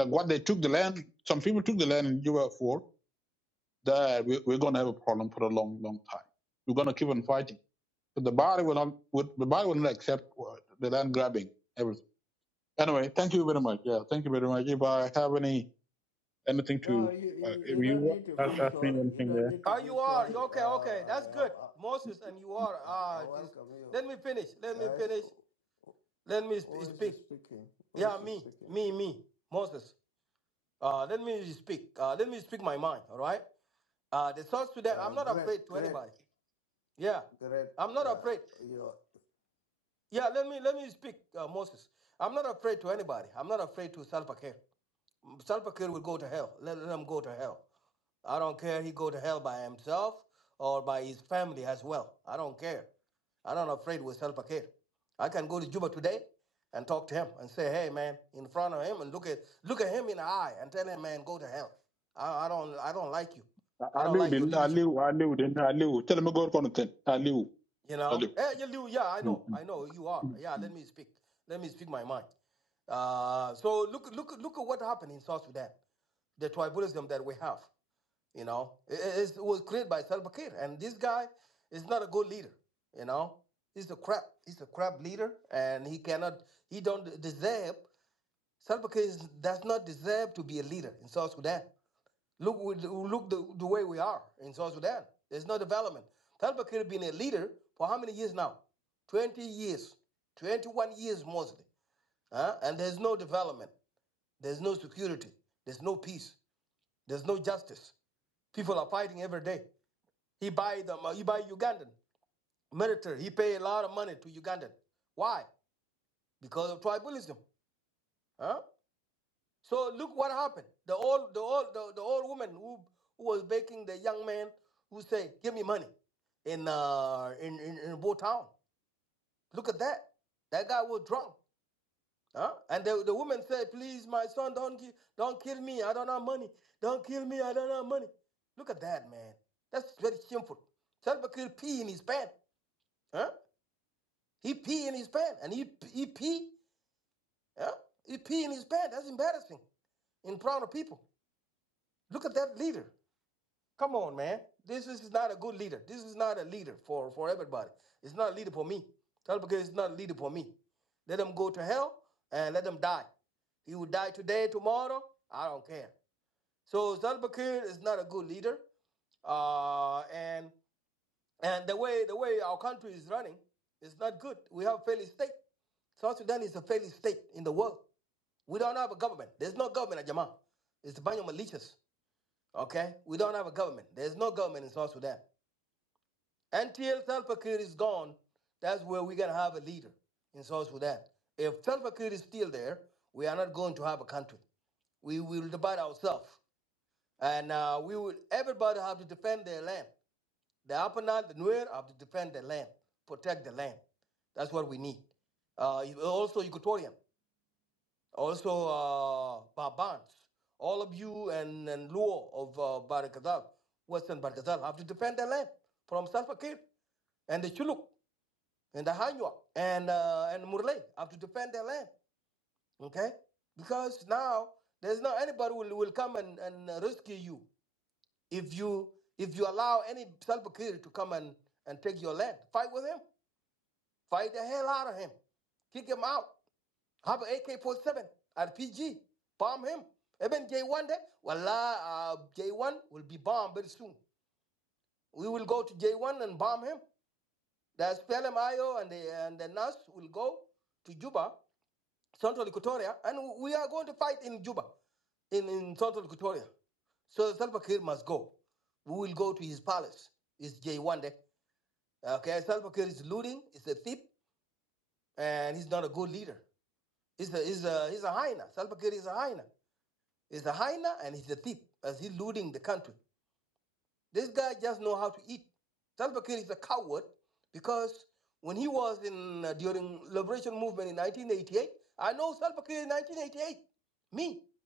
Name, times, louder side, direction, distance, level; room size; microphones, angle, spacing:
voice 1, 0.0-2.8 3.9-6.2 6.7-7.6 8.2-11.5 11.8-12.0 12.8-15.6 16.5-17.1 17.4-19.5 22.6-22.7 63.8-67.5 68.1-68.3 69.2-69.6 70.2-70.7, equal, ahead, 0.6 m, -30 dB
voice 2, 16.8-21.7 22.8-24.0 24.7-25.1 26.7-27.7 27.9-28.1 28.6-28.7 34.9-36.0 37.4-37.7 38.0-38.3 38.6-38.9, left 10 dB, 65° left, 0.5 m, -38 dB
voice 3, 19.6-21.5 21.8-23.5 23.9-25.2 26.3-27.1 28.0-29.2 29.5-29.8 30.8-33.4 34.1-36.1 37.0-37.2 37.8-38.4 40.1-41.7 42.2-44.5 45.2-47.6 48.2-50.1 50.6-52.8 53.4-54.6 55.2-56.2 56.7-59.4 59.6-61.7 62.2-63.3 63.9-64.7 67.9-70.9 71.5-72.2 72.9-75.7 76.4-77.6 78.3-81.3 81.7-82.5 82.9-83.3 83.8-86.4 86.7-87.7 88.6-91.6 92.4-95.0 95.3-96.0 96.4-97.5 97.8-98.5 99.1-99.9 100.4-101.5 102.3-103.7 104.4-105.3 105.7-106.3 107.1-107.9 108.5-109.6 110.4-111.9 112.7-114.7 115.2-115.4 116.5-117.4 118.4-118.6 119.7-120.5 120.9-122.8 123.2-124.5 124.9-125.9 126.4-128.4 129.5-130.0 130.5-131.3 132.3-134.9 135.2-136.5 136.8-138.1 138.6-139.3 139.7-140.4 141.0-142.3 143.1-143.3 144.4-146.4 147.6-147.8 148.1-149.6 150.2-150.8 152.1-152.8 153.8-154.4 154.7-157.7 158.0-158.8 159.3-160.5 161.1-161.9 162.3-163.0 163.7-165.0 165.3-165.9 166.7-168.6 169.2-170.5 171.4-173.4 173.8-175.3 176.0-177.7 178.5-180.3 180.8-181.7 182.5-185.2 186.5-188.1 188.6-189.9 190.3-191.0 191.4-192.8 193.1-194.4 195.0-196.3 197.2-199.8 200.7-201.8 202.1-202.7 203.1-203.7 204.4-205.0 205.6-206.9 208.1-210.0 210.6-213.4 213.9-215.5 215.9-216.6 217.3-217.8 218.7-221.9 222.8-223.1 223.6-224.5 224.8-227.4 228.3-228.9 229.2-231.3 231.7-233.0 234.1-235.1 235.7-236.2 237.0-238.1 238.4-239.0 239.4-239.8 240.2-241.0 241.2-243.9 245.1-246.8 247.8-250.4 250.9-251.3 252.2-254.6 255.3-256.5 257.1-258.2 258.9-260.1 260.4-261.1 262.0-264.0 265.2-266.4 267.2-269.4 270.3-271.6 271.8-272.9 274.1-275.4 276.0-277.0 277.6-278.0 278.4-281.7 282.0-283.5 284.1-284.4, right 4 dB, 15° right, 1.2 m, -35 dB
12.5 x 10.5 x 3.3 m
figure-of-eight pair, 90°, 0 cm